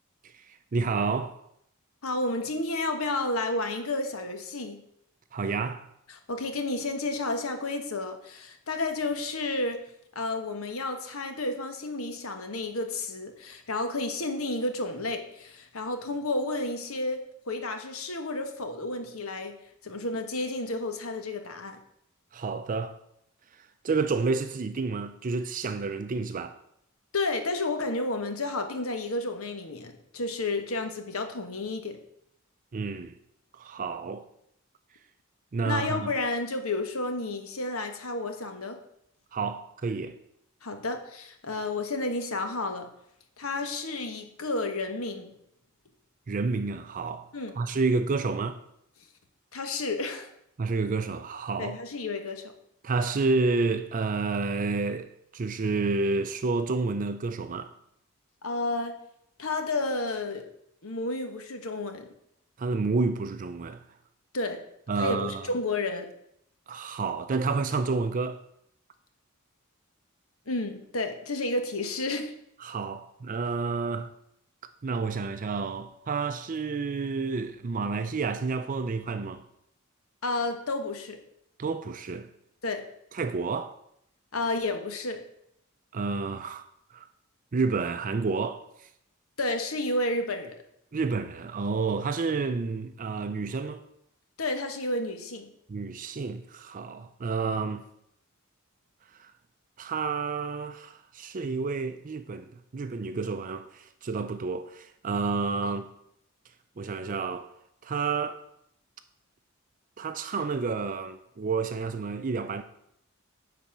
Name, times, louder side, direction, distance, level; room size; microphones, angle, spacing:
voice 1, 0.2-1.4 5.3-5.9 22.3-23.0 23.6-26.6 32.7-33.1 33.5-34.2 35.5-36.1 39.3-40.2 46.3-47.3 47.5-48.6 50.6-51.8 52.8-57.7 62.6-63.8 64.9-65.5 66.7-68.4 72.6-74.1 74.8-79.4 81.6-82.3 83.1-83.7 85.9-86.7 86.9-87.1 87.5-88.9 90.9-93.8 95.7-97.8 99.2-99.3 99.8-105.8 106.8-107.5 107.8-108.4 110.0-112.6, right 4 dB, 40° right, 0.4 m, -30 dB
voice 2, 2.0-4.8 6.3-9.8 10.1-19.6 19.8-21.8 27.1-32.0 35.6-38.8 40.6-42.9 43.4-45.3 47.3-47.6 49.5-50.3 51.6-52.5 58.4-59.0 59.4-60.5 60.8-62.1 64.3-64.6 65.0-66.1 70.5-72.3 80.2-81.2 82.6-82.8 84.3-85.2 89.4-90.6 94.4-95.4 105.6-105.7, left 2 dB, 80° left, 1.3 m, -31 dB
10.0 x 4.2 x 7.1 m
head